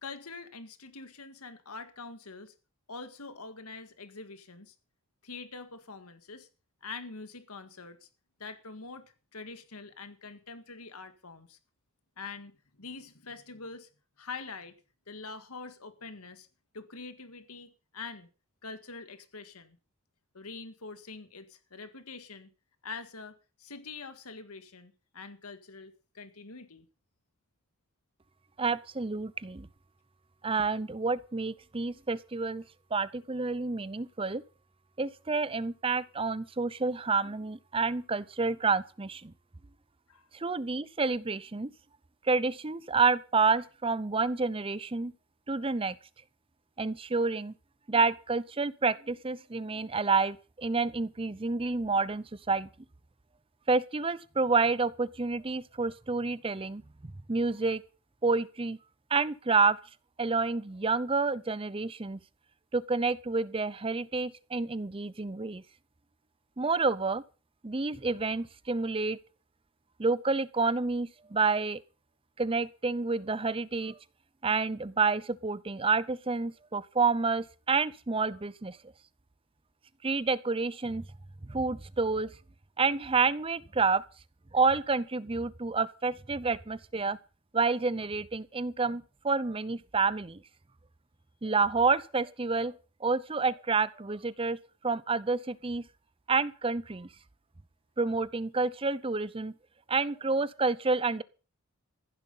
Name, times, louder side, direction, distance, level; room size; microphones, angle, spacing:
voice 1, 0.0-2.5 2.9-4.7 5.2-6.5 6.8-8.1 8.4-11.6 12.2-13.9 14.2-14.8 15.1-16.5 16.7-18.3 18.6-19.8 20.3-22.5 22.8-26.9 40.1-40.3, left 4 dB, 85° left, 1.8 m, -45 dB
voice 2, 28.6-29.7 30.4-32.6 32.9-34.4 35.0-39.3 40.3-41.7 42.2-45.1 45.5-46.0 46.8-47.5 47.9-52.7 53.7-57.8 58.2-58.8 59.1-59.8 60.2-62.2 62.7-65.6 66.6-67.2 67.6-69.2 70.0-71.8 72.4-74.0 74.4-78.8 80.0-81.0 81.5-82.3 82.8-84.0 84.5-87.2 87.5-90.4 91.4-92.7 93.0-94.6 94.8-95.8 96.3-97.1 98.0-99.5 99.9-101.2, right 4 dB, 25° right, 0.6 m, -29 dB
15.5 x 11.0 x 5.5 m
head